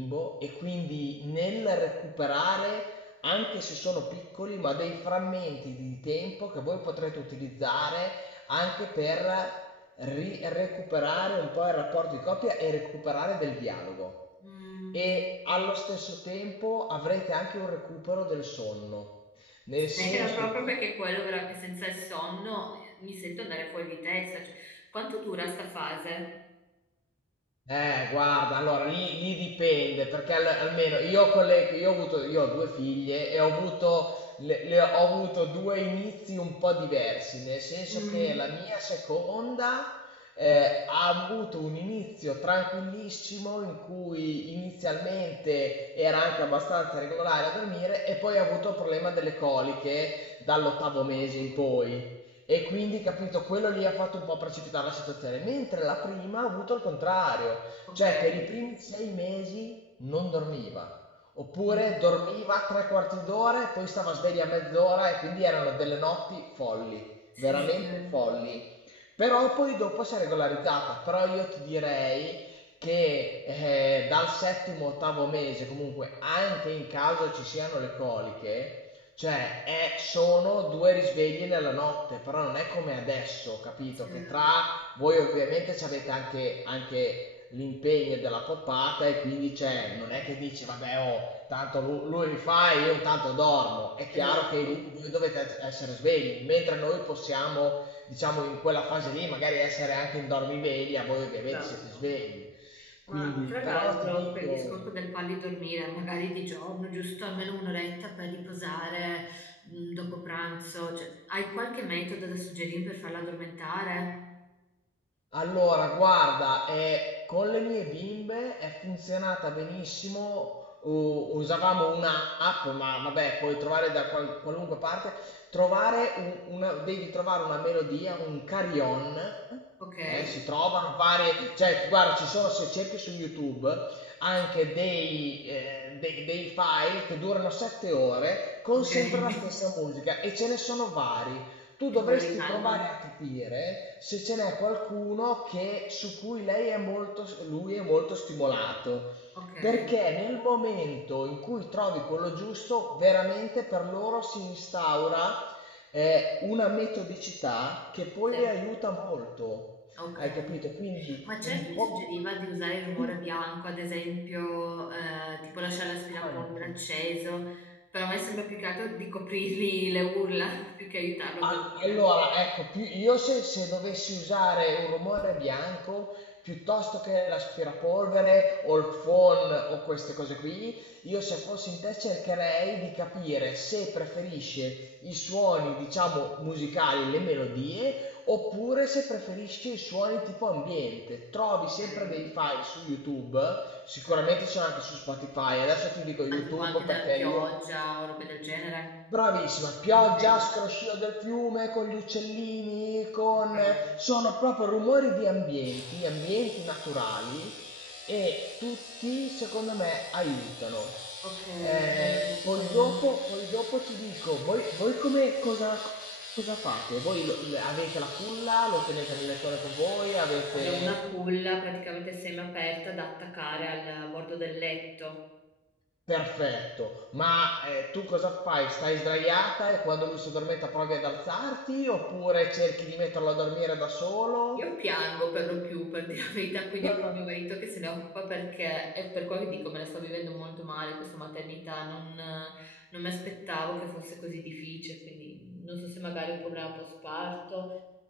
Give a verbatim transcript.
e quindi nel recuperare, anche se sono piccoli, ma dei frammenti di tempo che voi potrete utilizzare anche per ri recuperare un po' il rapporto di coppia e recuperare del dialogo. Mm. E allo stesso tempo avrete anche un recupero del sonno. Nel senso... proprio perché quello veramente, senza il sonno mi sento andare fuori di testa. Cioè, quanto dura sta fase? Eh, guarda, allora lì, lì dipende, perché al- almeno io con le, io ho avuto, io ho due figlie e ho avuto, le- le- ho avuto due inizi un po' diversi, nel senso che la Mm. mia seconda eh, ha avuto un inizio tranquillissimo in cui inizialmente era anche abbastanza regolare a dormire e poi ha avuto il problema delle coliche dall'ottavo mese in poi. E quindi, capito, quello lì ha fatto un po' precipitare la situazione, mentre la prima ha avuto il contrario, Ok. cioè per i primi sei mesi non dormiva, oppure dormiva tre quarti d'ora e poi stava sveglia mezz'ora e quindi erano delle notti folli, Sì, veramente sì. folli. Però poi dopo si è regolarizzata, però io ti direi che eh, dal settimo, ottavo mese, comunque anche in caso ci siano le coliche, cioè è- sono due risvegli nella notte, però non è come adesso, capito? Che Sì. tra voi ovviamente ci avete anche, anche l'impegno della poppata e quindi cioè, non è che dici vabbè oh, tanto lu- lui mi fa e io intanto dormo, è chiaro che Esatto. lì voi dovete essere svegli, mentre noi possiamo, diciamo, in quella fase lì magari essere anche in dormiveglia, voi ovviamente siete Esatto. svegli. Ma Quindi, fra però ti l'altro per il discorso dico, del farli dormire magari di giorno, giusto almeno un'oretta per riposare mm, dopo pranzo, cioè, hai qualche metodo da suggerire per farla addormentare? allora guarda, eh, con le mie bimbe è funzionata benissimo, u- usavamo un'app, ma vabbè, puoi trovare da qual- qualunque parte, trovare un- una, devi trovare una melodia, un carillon. Ok, Eh, si trovano varie, cioè guarda, ci sono, se cerchi su YouTube, anche dei, eh, dei- dei file che durano sette ore con ok, sempre la stessa musica e ce ne sono vari. Tu che poi li dovresti provare a calmano. capire se ce n'è qualcuno che, su cui lei è molto, lui è molto stimolato. Ok, Perché nel momento in cui trovi quello giusto, veramente per loro si instaura eh, una metodicità che poi le sì, aiuta molto. ok. Hai capito? Quindi Ma c'è un chi po'. suggeriva di usare il rumore bianco, ad esempio, eh, tipo lasciare l'aspirapolvere Anche. acceso, però a me sembra più che altro di coprirgli le urla più che aiutarlo a Al- dormire. Allora, ecco, più- io se, se dovessi usare un rumore bianco piuttosto che l'aspirapolvere o il phon o queste cose qui, io se fossi in te cercherei di capire se preferisce i suoni, diciamo, musicali, le melodie, oppure se preferisce i suoni tipo ambiente. Trovi Ok, sempre dei file su YouTube, sicuramente sono anche su Spotify. Adesso ti dico ma tipo YouTube anche della perché io. pioggia o robe del genere? Bravissima, Ok, pioggia, scroscio del fiume, con gli uccellini, ok, con... sono proprio rumori di ambienti, ambienti naturali e tutti secondo me aiutano. ok, Eh, poi dopo, benissimo. poi dopo ti dico, voi, voi come cosa, cosa fate? Voi lo- avete la culla, lo tenete nel lettore con voi, Abbiamo una avete... culla praticamente semiaperta da attaccare al bordo del letto. Perfetto, ma eh, tu cosa fai? Stai sdraiata e quando lui si addormenta provi ad alzarti oppure cerchi di metterlo a dormire da Io solo? piango per lo più, per dire la verità, quindi è proprio mio marito che se ne occupa perché è per quello che dico, me la sto vivendo molto male questa maternità, non, non mi aspettavo che fosse così difficile, quindi non so se magari è un problema post-parto.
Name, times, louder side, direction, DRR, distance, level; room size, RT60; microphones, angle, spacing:
voice 1, 0.0-9.5 10.0-14.1 14.9-19.1 19.4-20.4 27.7-52.0 52.5-59.7 60.0-60.9 61.4-67.0 67.4-68.6 68.9-78.7 79.2-87.2 87.5-104.7 115.3-117.0 117.3-129.6 130.1-142.2 142.5-149.4 149.6-159.6 159.9-161.2 161.4-161.9 163.0-163.1 166.2-166.4 171.4-197.5 199.1-211.2 211.6-215.8 216.4-220.9 226.1-234.6 236.8-237.1, left 2 dB, 25° left, 3 dB, 1.8 m, -29 dB
voice 2, 14.4-15.2 15.5-15.6 20.0-26.3 37.9-38.4 51.1-51.3 51.5-51.6 57.9-58.4 61.6-61.9 67.4-68.1 84.1-84.4 90.1-90.3 94.1-94.8 101.5-102.1 102.8-114.2 129.8-130.4 138.7-139.5 141.9-142.8 149.3-149.9 158.3-158.5 160.0-160.6 160.9-172.0 191.8-192.2 194.1-194.3 196.3-198.9 199.9-200.4 203.5-203.8 211.2-213.1 220.5-225.2 234.6-247.8, left 1 dB, 10° left, 3 dB, 4.2 m, -36 dB
Electric shaver (different shaving modes), 205.6-221.0, left 3 dB, 45° left, 6.0 m, -42 dB
23.5 x 13.5 x 8.8 m, 1.1 s
head